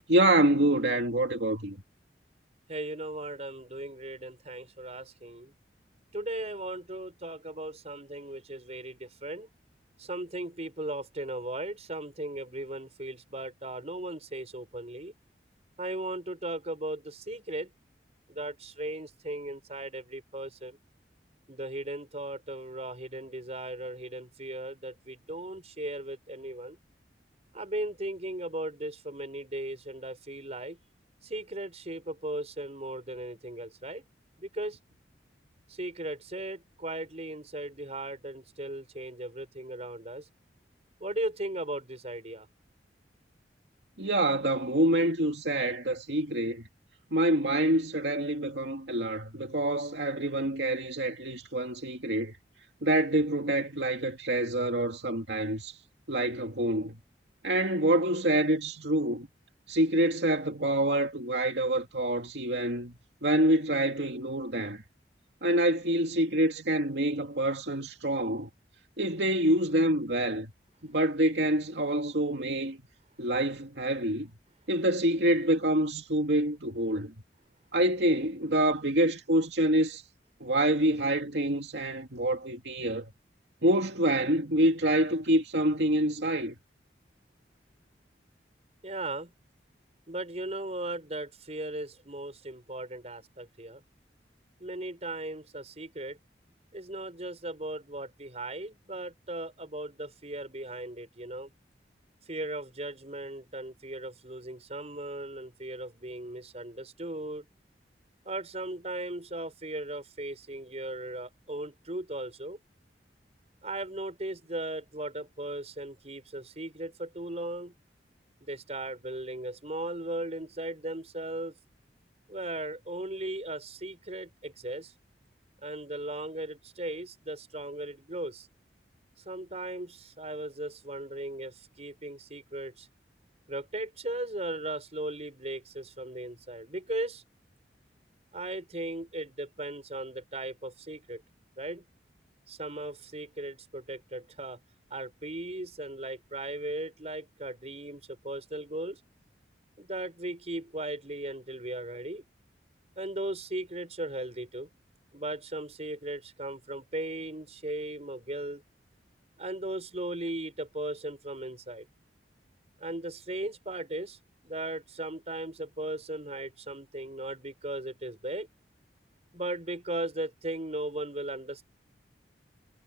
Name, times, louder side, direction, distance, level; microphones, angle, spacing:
voice 1, 0.1-1.8 44.0-46.6 47.1-52.3 52.8-55.7 56.1-56.9 57.4-59.3 59.7-62.9 63.2-64.8 65.4-68.5 69.0-70.5 70.8-72.8 73.2-74.3 74.7-77.1 77.7-80.0 80.4-83.0 83.6-86.5, right 1 dB, 80° right, 2.4 m, -26 dB
voice 2, 2.7-5.5 6.1-9.5 10.0-15.1 15.8-17.7 18.3-20.8 21.5-26.8 27.5-30.8 31.2-34.0 34.4-34.8 35.7-40.3 41.0-42.5 88.8-89.3 90.1-93.8 94.6-96.2 96.7-101.5 102.3-107.5 108.2-112.6 113.6-117.7 118.4-121.5 122.3-124.9 125.6-128.5 129.2-132.9 133.5-137.2 138.3-141.2 141.6-141.8 142.5-144.6 144.9-149.0 149.8-152.2 153.0-154.7 155.1-158.6 159.4-161.9 162.8-164.2 164.4-168.5 169.3-171.6, right 1 dB, 40° right, 6.4 m, -37 dB
head